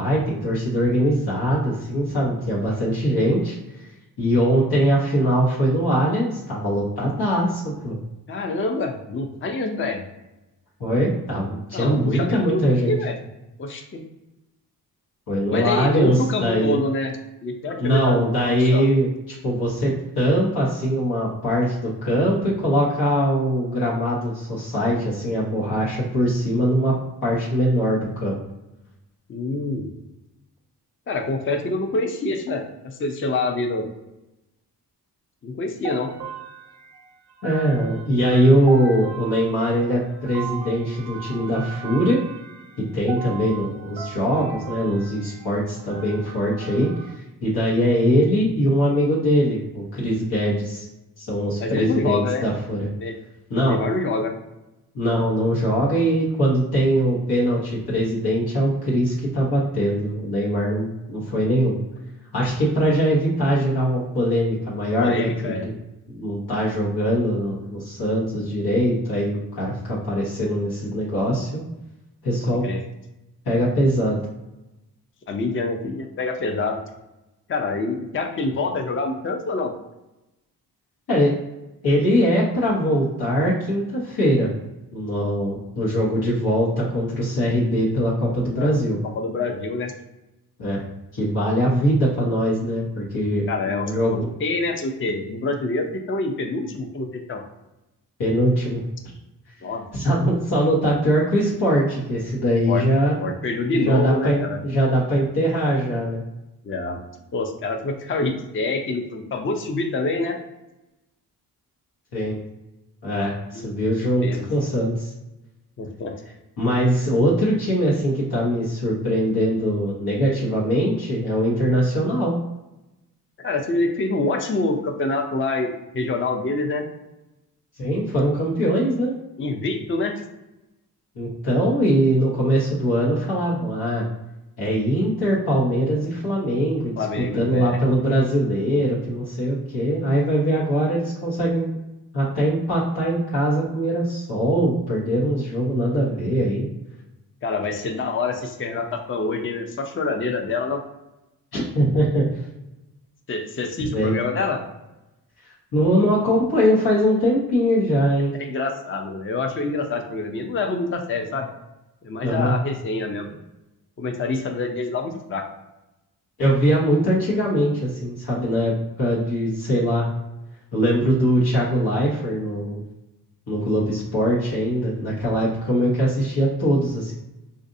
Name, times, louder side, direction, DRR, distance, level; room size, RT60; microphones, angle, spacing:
voice 1, 0.0-3.6 4.2-8.0 10.8-13.0 15.3-16.7 17.8-19.1 19.4-28.4 37.4-42.2 42.9-46.9 47.4-50.8 51.2-52.9 53.5-53.8 54.9-61.8 62.3-65.7 66.1-71.6 72.2-72.6 73.4-74.2 81.1-81.3 81.8-84.5 84.9-89.0 90.6-90.9 91.1-94.3 98.2-98.8 99.9-103.2 103.7-106.2 112.1-112.4 113.0-115.1 116.6-122.4 127.8-129.1 131.2-134.0 134.6-137.0 137.3-141.7 142.1-146.7 151.5-152.3 153.9-154.2 155.7-158.3 162.2-162.5 166.4-170.1 170.7-172.8 173.5-177.1, equal, 80° left, -7 dB, 1.1 m, -21 dB
voice 2, 8.3-10.0 11.7-13.2 13.6-14.0 15.5-17.1 17.4-18.9 29.3-29.9 31.1-33.9 35.4-36.2 51.6-52.5 53.0-53.1 53.6-54.4 65.0-65.7 72.4-72.8 75.3-76.8 77.5-79.7 88.5-88.7 89.1-89.9 93.5-97.4 99.6-99.9 102.6-102.9 103.2-104.6 106.6-110.4 113.5-113.7 114.2-114.4 115.8-116.1 123.4-126.9 129.4-130.2 137.0-137.8 147.4-150.8 153.3-154.6 158.4-161.5 162.0-163.3 164.0-165.5, left 3 dB, 35° left, 4 dB, 0.5 m, -26 dB
sound 1, 35.8-47.1, right 6 dB, 90° right, 0.5 m, -37 dB
4.0 x 2.5 x 2.6 m, 0.95 s
cardioid pair, 80°, 38 cm